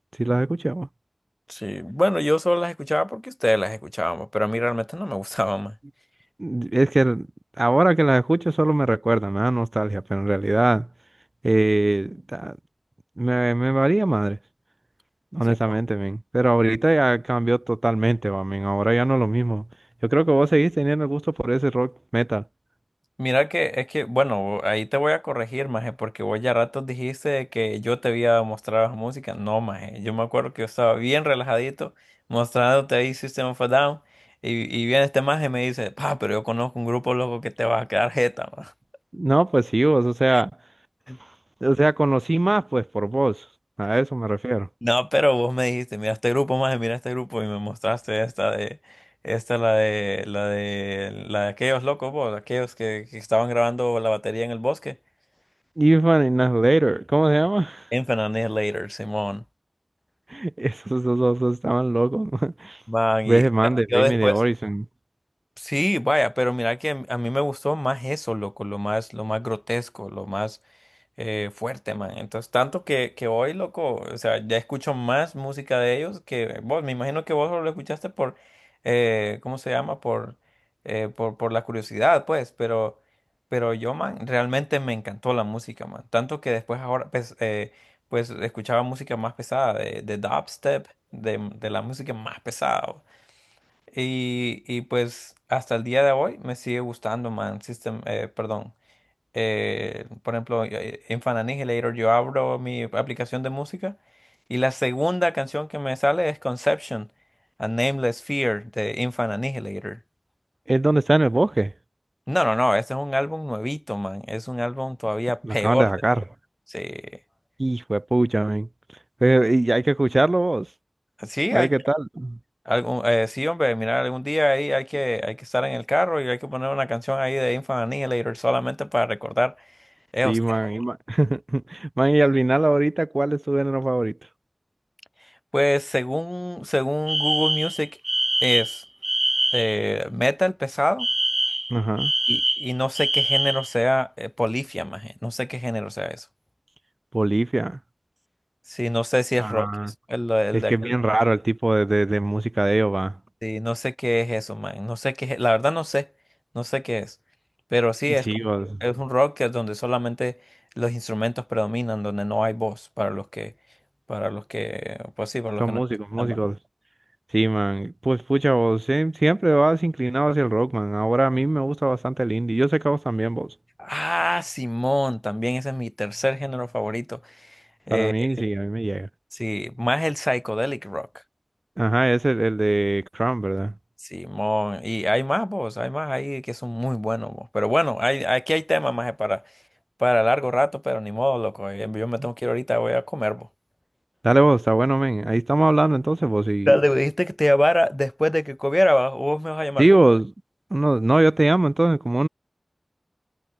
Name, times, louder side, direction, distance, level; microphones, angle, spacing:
voice 1, 0.2-0.9 6.4-7.3 7.6-10.9 11.4-12.5 13.2-14.4 15.3-19.6 20.0-22.4 39.1-40.5 41.6-43.4 43.8-44.7 55.8-57.8 60.3-62.8 63.3-64.8 110.7-111.7 115.4-116.2 117.6-118.7 119.2-120.7 121.5-122.4 130.2-134.1 141.7-142.1 147.1-147.8 149.4-149.9 150.5-153.1 158.3-158.8 165.6-166.6 167.3-173.5 177.9-179.1 181.8-183.7 192.2-192.3 194.2-196.7 199.8-200.3 200.7-202.3, right 2 dB, 55° right, 0.8 m, -21 dB
voice 2, 1.5-5.7 15.7-15.8 23.2-31.9 32.3-34.0 34.4-38.7 40.3-40.4 41.1-41.2 44.8-48.8 49.2-55.0 57.9-59.4 62.9-63.4 63.9-64.4 65.6-70.6 71.2-78.3 78.8-80.3 80.8-82.9 83.5-87.7 88.1-90.8 91.1-93.0 93.9-98.7 99.3-104.0 104.5-107.1 107.6-110.0 112.3-115.9 116.7-117.1 121.2-121.7 122.6-129.5 130.1-130.6 135.5-138.0 138.4-138.8 139.5-141.1 142.3-146.2 148.7-149.7 150.1-150.9 153.4-156.1 156.5-157.1 157.7-158.3 158.8-160.4 160.8-163.5 164.1-165.8 166.2-166.4 173.8-177.2 177.9-178.1 179.3-181.1 184.0-189.4 190.0-193.5 196.7-199.8, left 1 dB, 20° left, 1.7 m, -25 dB
Alarm, 137.1-139.8 141.0-143.7, right 1 dB, 35° right, 1.2 m, -23 dB
wide cardioid pair, 40°, 0 cm